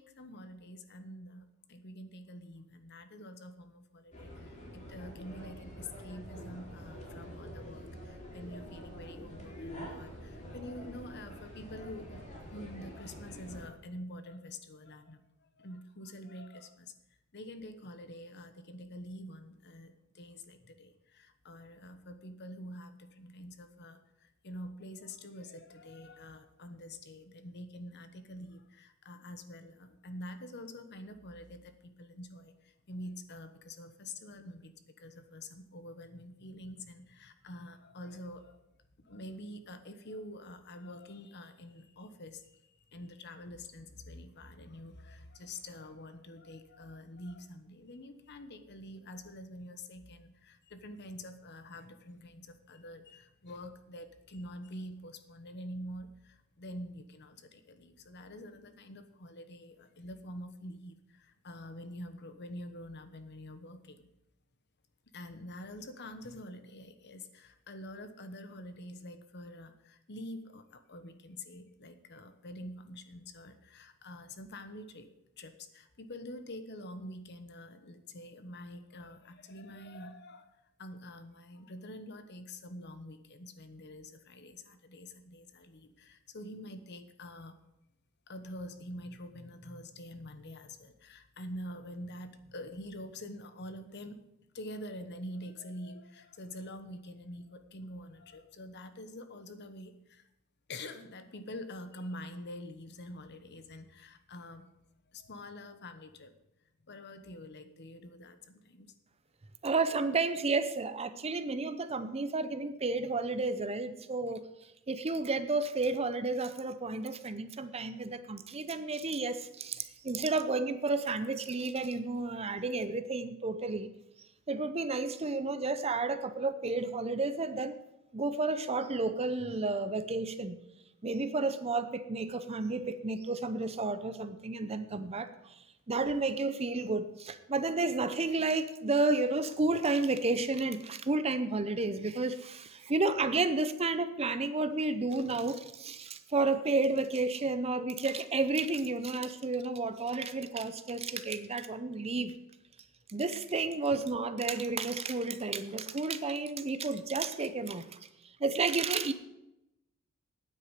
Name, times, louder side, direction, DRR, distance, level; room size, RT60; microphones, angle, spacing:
voice 1, 0.0-16.9 17.3-38.6 39.0-42.6 42.9-64.1 65.1-75.1 75.4-87.6 88.3-94.2 94.5-100.3 100.7-104.7 105.1-106.3 106.9-108.9, left 1 dB, 55° left, 10 dB, 1.1 m, -46 dB
sound 1, 4.1-13.7, equal, 35° left, 3.5 m, -46 dB
voice 2, 109.6-114.5 114.9-123.9 124.5-127.8 128.1-130.6 131.0-135.3 135.9-152.4 153.1-157.9 158.4-159.1, right 3 dB, 30° right, 12 dB, 0.7 m, -31 dB
9.4 x 8.6 x 8.1 m, 0.88 s
head